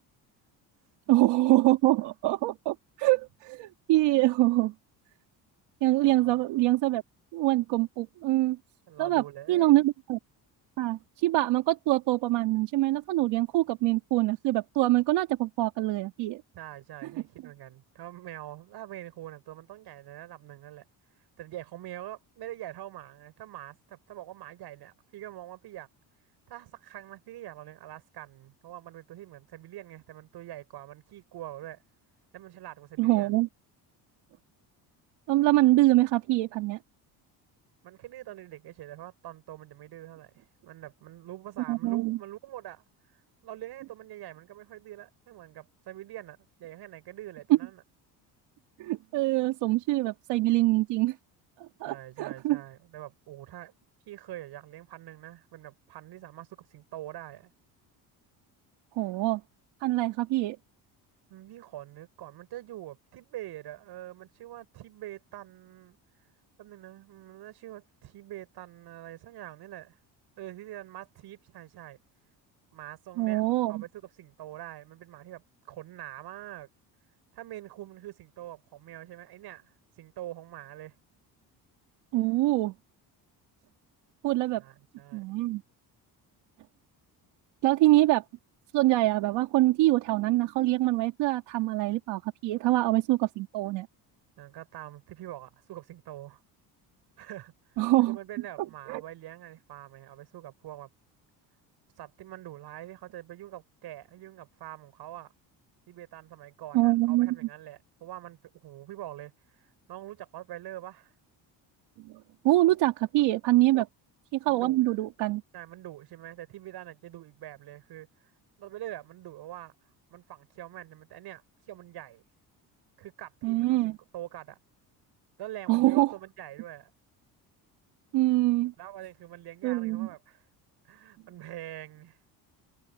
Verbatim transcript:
โอ้โหพี่โอ้โหเลี้ยงเลี้ยงซะเลี้ยงซะแบบอ้วนกลมปุกอืมรแล้วแบบอดูเลยพี่ลองนึกดูแบบค่ะชิบะมันก็ตัวโตประมาณหนึงใช่ไหมแล้วถ้าหนูเลี้ยงคู่กับเมนคูนอ่ะคือแบบตัวมันก็น่าจะพอๆกันเลยอ่ะพี่ใช่ใช่พี่คิดเหมือนกันถ้าแมวถ้าเป็นคูนอะตัวมันต้องใหญ่ในระดับหนึ่งนั่นแหละแต่ใหญ่ของแมวก็ไม่ได้ใหญ่เท่าหมาไงถ้าหมาถ้าถ้าบอกว่าหมาใหญ่เนี่ยพี่ก็มองว่าพี่อยากถ้าสักครั้งนะพี่ก็อยากลองเลี้ยงอลาสกันเพราะว่ามันเป็นตัวที่เหมือนไซบีเรียนไงแต่มันตัวใหญ่กว่ามันขี้กลัวกว่าด้วยแล้วมันฉลาดกว่าไซโอ้โหบีเรียน แล้วแล้วมันดื้อไหมคะพี่พันธุ์เนี้ยมันแค่ดื้อตอนเด็กๆเฉยๆแต่เพราะว่าตอนโตมันจะไม่ดื้อเท่าไหร่มันแบบมันรู้ภาษามันรู้มันรู้หมดอะเราเลี้ยงให้ตัวมันใหญ่ๆมันก็ไม่ค่อยดื้อแล้วไม่เหมือนกับไซบีเรียนอะใหญ่แค่ไหนก็ดื้อแหละตัวนั้นอะเออสมชื่อแบบไซบีเริงจริงใช่ใช่ใช่แต่แบบโอ้ถ้าพี่เคยอยากเลี้ยงพันธุ์หนึ่งนะเป็นแบบพันธุ์ที่สามารถสู้กับสิงโตได้อะๆโหพันธุ์อะไรคะพี่อืมพี่ขอนึกก่อนมันจะอยู่แบบทิเบตอะเออมันชื่อว่าทิเบตันแป๊บนึงนะมันน่าชื่อว่าทิเบตันอะไรสักอย่างนี่แหละเออทิเบตันมัสทีฟใช่ใช่ หมาทรงโเนี้ยเอาไปหสู้กับสิงโตได้ มันเป็นหมาที่แบบขนหนามาก ถ้าเมนคูนมันคือสิงโตของแมวใช่ไหมไอเนี้ยสิงโตของหมาเลยอู้พูดแล้วแบบใช่ใช่อืมแล้วทีนี้แบบส่วนใหญ่อะแบบว่าคนที่อยู่แถวนั้นนะเขาเลี้ยงมันไว้เพื่อทำอะไรหรือเปล่าคะพี่ถ้าว่าเอาไปสู้กับสิงโตเนี่ย อ่าก็ตามที่พี่บอกอะสู้กับสิงโต โอ้คือมันเป็นแบบหมาเอาไว้เลี้ยงในฟาร์มไงเอาไปสู้กับพวกแบบสัตว์ที่มันดุร้ายที่เขาจะไปยุ่งกับแกะยุ่งกับฟาร์มของเขาอะที่เบตันสมัยก่อนอะเขาไปทำอย่างนั้นแหละเพราะว่ามันโอ้โหพี่บอกเลยน้องรู้จักรอตไวเลอร์ปะ โอ้รู้จักค่ะพี่พันธุ์นี้แบบที่เขาบอกว่ามันดุดุดุกันใช่มันดุใช่ไหมแต่ที่มิลานอาจจะดุอีกแบบเลยคือเราไม่ได้แบบมันดุเพราะว่ามันฝังเคี้ยวแม่นใช่ไหมแต่อันเนี้ยเคี้ยวมันใหญ่คือกัดอืทีมันมสิงโตกัดอะแล้วแรงโอ้มันเยอะตัวมันใหญ่ด้วยอะอืมแล้วประเด็นคือมันเลี้ยงยากเลยเพราะว่าแบบมันแพง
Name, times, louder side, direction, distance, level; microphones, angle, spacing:
voice 1, 1.1-4.7 5.8-7.0 7.3-8.6 9.0-10.2 10.8-16.4 33.0-33.5 35.3-36.8 41.7-42.2 48.8-51.2 51.8-52.6 59.0-59.4 59.8-60.6 73.2-73.8 82.1-82.7 84.2-84.6 85.1-85.6 87.6-88.2 88.7-93.9 97.8-98.2 98.9-99.0 106.7-107.4 112.0-112.1 112.4-113.8 114.3-115.4 123.4-124.0 125.7-126.1 128.1-128.7 129.6-130.1, right 18 dB, 90° right, 2.6 m, -24 dB
voice 2, 6.0-6.4 8.9-9.7 16.5-20.8 21.4-25.9 26.5-31.8 32.3-33.4 37.8-42.8 43.4-47.8 51.8-53.7 54.1-57.5 61.3-66.0 66.6-70.0 70.4-72.0 72.7-73.4 73.7-76.7 77.3-80.9 84.5-85.2 94.4-96.4 97.2-100.9 102.0-105.3 105.9-111.1 113.7-113.9 114.4-114.8 115.5-118.1 118.6-119.7 120.1-122.2 123.0-124.6 125.4-126.9 128.8-130.4 130.8-132.2, right 14 dB, 70° right, 6.7 m, -44 dB
cardioid pair, 130°, 41 cm